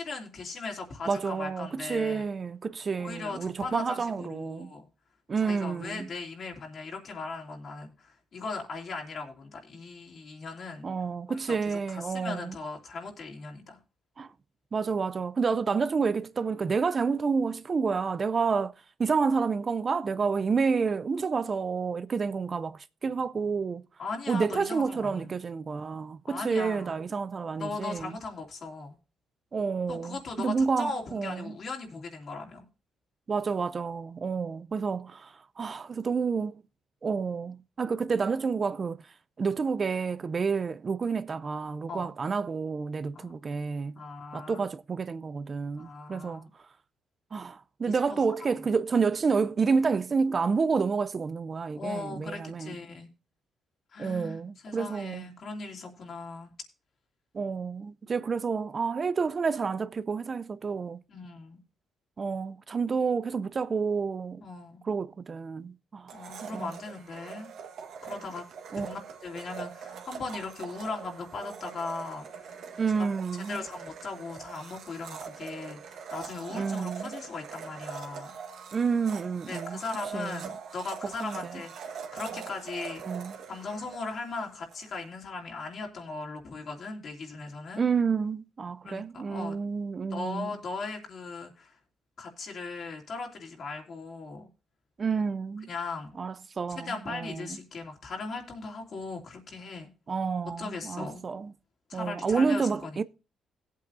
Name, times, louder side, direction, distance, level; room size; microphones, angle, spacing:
voice 1, 0.0-2.3 3.0-4.9 5.4-10.9 11.3-13.8 24.0-25.3 26.3-27.0 27.6-29.0 29.9-32.7 41.9-42.1 43.1-43.3 43.9-44.7 45.7-46.4 47.8-48.7 51.7-53.1 53.9-56.5 61.1-61.6 64.4-64.8 66.1-67.5 68.0-68.4 68.8-72.6 73.0-73.1 73.5-78.3 79.5-83.0 83.5-87.8 88.8-89.6 90.1-91.8 92.2-94.5 95.7-96.1 96.7-99.9 100.6-101.2 101.9-103.0, left 3 dB, 55° left, 2.8 m, -38 dB
voice 2, 1.1-4.7 5.3-6.1 10.8-12.6 14.2-14.3 14.7-18.7 19.0-23.8 24.3-28.2 29.5-31.6 33.3-36.6 37.0-39.1 39.4-44.0 44.3-46.5 47.3-52.8 54.0-55.3 57.3-61.0 62.2-64.4 64.8-66.1 66.5-66.7 68.7-68.9 72.8-73.6 76.5-77.1 78.7-79.8 80.1-80.5 81.2-81.6 83.1-83.3 87.8-90.5 95.0-95.7 96.2-97.6 100.1-101.5 101.9-103.0, right 5 dB, 40° right, 0.4 m, -29 dB
Domestic sounds home sounds, 66.1-84.9, right 6 dB, 70° right, 1.5 m, -43 dB
18.0 x 8.3 x 2.6 m
cardioid pair, 90°, 0 cm